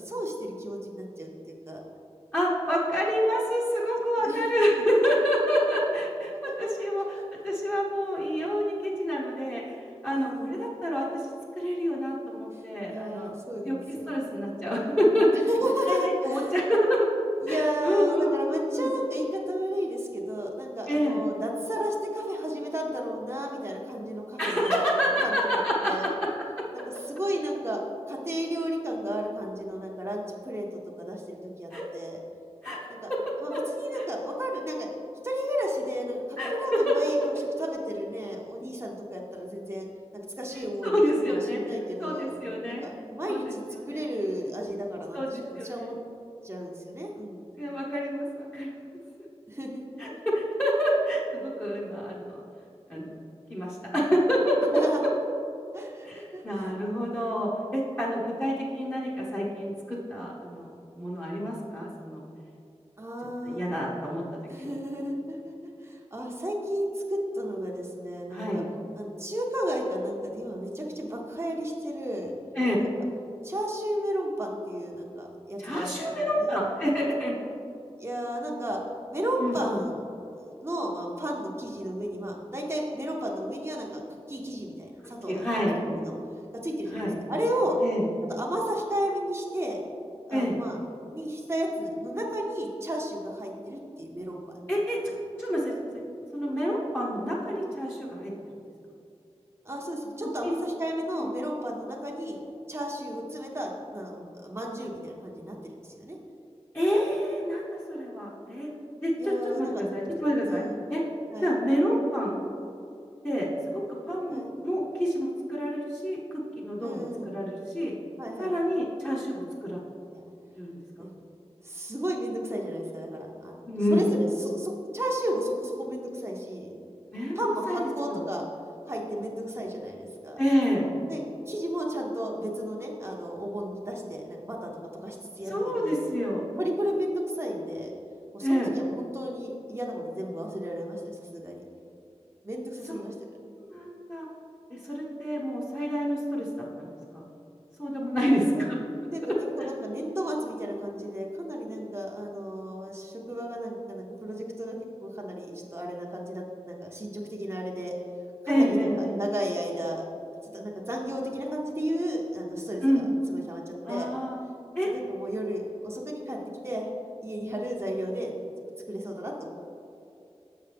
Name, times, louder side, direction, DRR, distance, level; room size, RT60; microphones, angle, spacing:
voice 1, 0.0-1.8 4.2-4.5 6.6-6.7 6.9-7.2 10.1-10.6 12.5-12.6 12.9-14.6 15.5-16.6 17.4-24.8 25.2-25.4 25.8-26.1 26.7-27.8 28.1-32.2 33.0-33.1 33.4-34.9 35.2-39.9 40.1-42.4 42.8-45.9 46.4-47.5 49.5-49.9 54.7-55.0 55.7-56.7 63.0-63.7 64.5-65.5 65.8-68.6 68.9-72.3 73.4-76.0 76.4-76.9 78.0-78.8 79.1-80.0 80.6-84.0 84.3-86.2 86.5-87.8 88.3-89.8 90.3-90.8 91.1-94.6 99.6-102.4 102.7-106.2 109.2-109.9 110.5-110.8 111.3-111.5 114.3-114.5 116.8-117.3 118.2-118.5 120.1-120.2 121.0-121.1 121.6-123.6 123.9-126.8 127.3-128.4 128.9-130.4 131.1-134.7 135.0-136.0 136.6-137.9 138.3-141.6 142.4-143.1 143.4-143.5 148.1-148.7 149.1-149.2 149.6-157.9 158.4-160.0 160.5-164.1 164.9-166.4 166.6-166.9 167.2-168.3 168.9-169.5, equal, 20° right, -2 dB, 0.8 m, -33 dB
voice 2, 2.3-13.3 13.6-13.8 14.1-15.4 15.9-17.1 17.5-18.9 20.9-21.2 24.4-26.1 26.5-26.6 31.7-31.9 32.6-32.8 33.1-33.6 33.9-34.1 36.4-37.3 40.8-41.6 42.0-42.8 43.3-44.1 45.1-45.9 47.6-48.7 50.0-52.4 52.9-53.1 53.5-54.8 56.0-60.7 61.0-62.2 63.4-64.2 64.6-64.7 68.3-68.7 72.6-72.8 75.6-77.3 79.4-79.6 85.3-85.8 86.9-87.2 87.8-88.0 90.3-90.6 94.7-95.0 95.4-96.0 96.3-98.3 100.4-100.7 101.2-101.3 106.7-108.7 109.0-110.6 110.9-111.0 111.4-112.4 113.2-113.5 113.9-117.9 118.4-119.8 120.5-121.1 123.7-124.0 127.1-127.4 127.7-127.8 128.1-128.2 130.4-130.9 135.4-136.4 138.4-138.7 142.9-143.0 143.6-144.3 144.7-146.9 147.1-147.2 147.8-148.4 149.6-149.7 158.5-159.2 162.8-163.0 163.8-164.4 164.7-164.9, equal, 15° left, -6 dB, 1.0 m, -28 dB
7.0 x 5.7 x 3.4 m, 2.6 s
wide cardioid pair, 45°, 11 cm